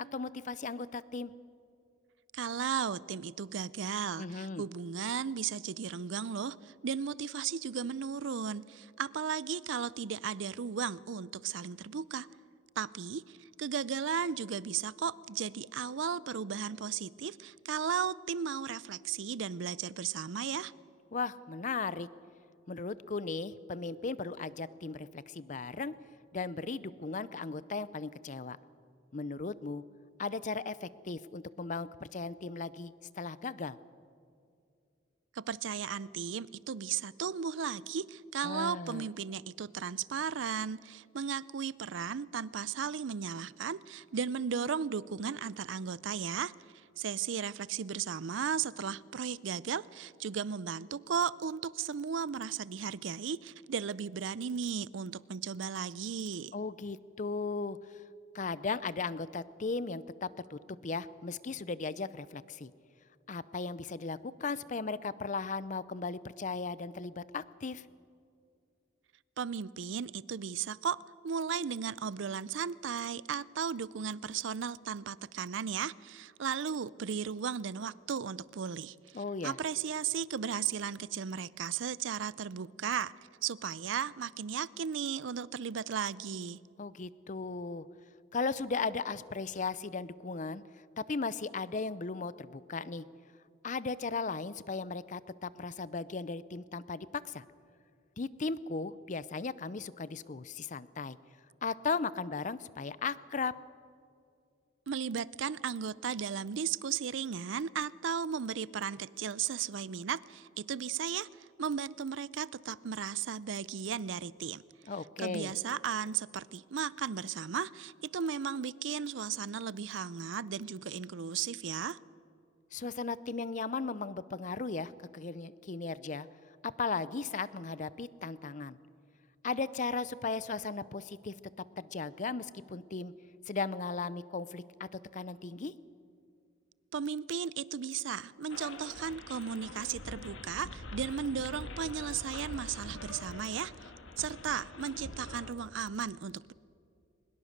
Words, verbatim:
atau motivasi anggota tim? Kalau tim itu gagal, Mhm. hubungan bisa jadi renggang loh dan motivasi juga menurun. Apalagi kalau tidak ada ruang untuk saling terbuka. Tapi kegagalan juga bisa kok jadi awal perubahan positif kalau tim mau refleksi dan belajar bersama ya. Wah, menarik. Menurutku nih, pemimpin perlu ajak tim refleksi bareng dan beri dukungan ke anggota yang paling kecewa. Menurutmu, ada cara efektif untuk membangun kepercayaan tim lagi setelah gagal? Kepercayaan tim itu bisa tumbuh lagi kalau Ah, pemimpinnya itu transparan, mengakui peran tanpa saling menyalahkan, dan mendorong dukungan antar anggota ya. Sesi refleksi bersama setelah proyek gagal juga membantu kok untuk semua merasa dihargai dan lebih berani nih untuk mencoba lagi. oh gitu. Kadang ada anggota tim yang tetap tertutup ya, meski sudah diajak refleksi. Apa yang bisa dilakukan supaya mereka perlahan mau kembali percaya dan terlibat aktif? Pemimpin itu bisa kok mulai dengan obrolan santai atau dukungan personal tanpa tekanan ya. Lalu beri ruang dan waktu untuk pulih. Oh ya. Apresiasi keberhasilan kecil mereka secara terbuka supaya makin yakin nih untuk terlibat lagi. Oh gitu. Kalau sudah ada apresiasi dan dukungan, tapi masih ada yang belum mau terbuka nih. Ada cara lain supaya mereka tetap merasa bagian dari tim tanpa dipaksa? Di timku biasanya kami suka diskusi santai atau makan bareng supaya akrab. Melibatkan anggota dalam diskusi ringan atau memberi peran kecil sesuai minat itu bisa ya membantu mereka tetap merasa bagian dari tim. Oke. Kebiasaan seperti makan bersama itu memang bikin suasana lebih hangat dan juga inklusif ya. Suasana tim yang nyaman memang berpengaruh ya ke kiner- kinerja, apalagi saat menghadapi tantangan. Ada cara supaya suasana positif tetap terjaga meskipun tim sedang mengalami konflik atau tekanan tinggi? Pemimpin itu bisa mencontohkan komunikasi terbuka dan mendorong penyelesaian masalah bersama ya, serta menciptakan ruang aman untuk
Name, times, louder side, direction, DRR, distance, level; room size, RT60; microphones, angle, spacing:
voice 1, 0.0-1.3 4.2-4.6 21.1-22.1 22.7-26.0 26.3-28.6 29.1-29.8 30.2-33.8 38.4-39.1 56.5-58.0 58.3-62.7 63.3-67.9 79.1-79.6 86.8-87.9 88.3-90.6 91.0-93.1 93.6-97.4 98.2-101.2 101.6-103.6 114.9-115.5 122.7-126.3 126.6-128.8 129.4-131.4 131.8-133.1 133.5-135.7, left 4 dB, 40° left, 17 dB, 0.5 m, -36 dB
voice 2, 2.3-12.3 12.8-20.7 35.4-46.5 47.0-56.5 69.4-83.1 83.4-86.6 104.9-111.3 111.6-114.6 115.2-122.0 136.9-143.9 144.2-146.5, right 7 dB, 75° right, 20 dB, 0.5 m, -35 dB
sound 1, 138.5-145.5, left 2 dB, 80° left, 1.6 m, -45 dB
22.5 x 21.0 x 6.6 m, 2.4 s
head